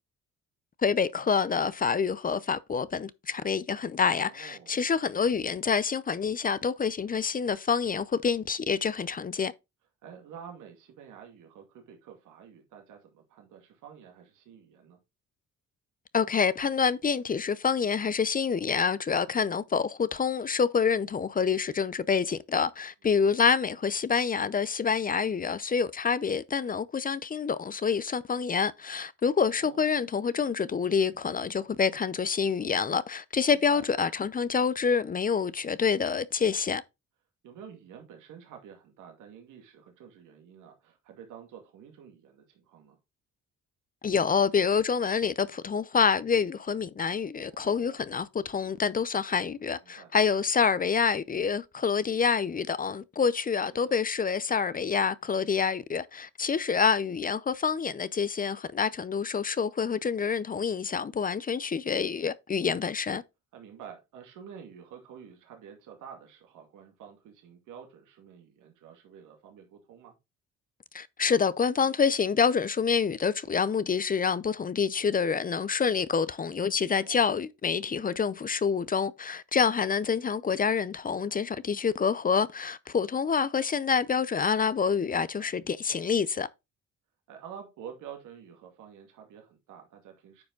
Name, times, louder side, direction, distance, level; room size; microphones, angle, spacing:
voice 1, 0.8-9.5 16.1-36.8 44.0-63.2 70.9-86.5, left 6 dB, 30° left, 0.5 m, -27 dB
voice 2, 4.2-4.8 10.0-15.0 19.3-19.6 23.2-23.3 29.5-29.9 33.5-33.9 37.4-43.0 47.4-48.0 49.8-50.1 53.7-54.0 63.5-70.1 76.9-77.3 81.2-81.4 85.2-85.5 87.3-90.4, right 8 dB, 85° right, 2.3 m, -49 dB
9.5 x 5.0 x 3.8 m
cardioid pair, 90°, 30 cm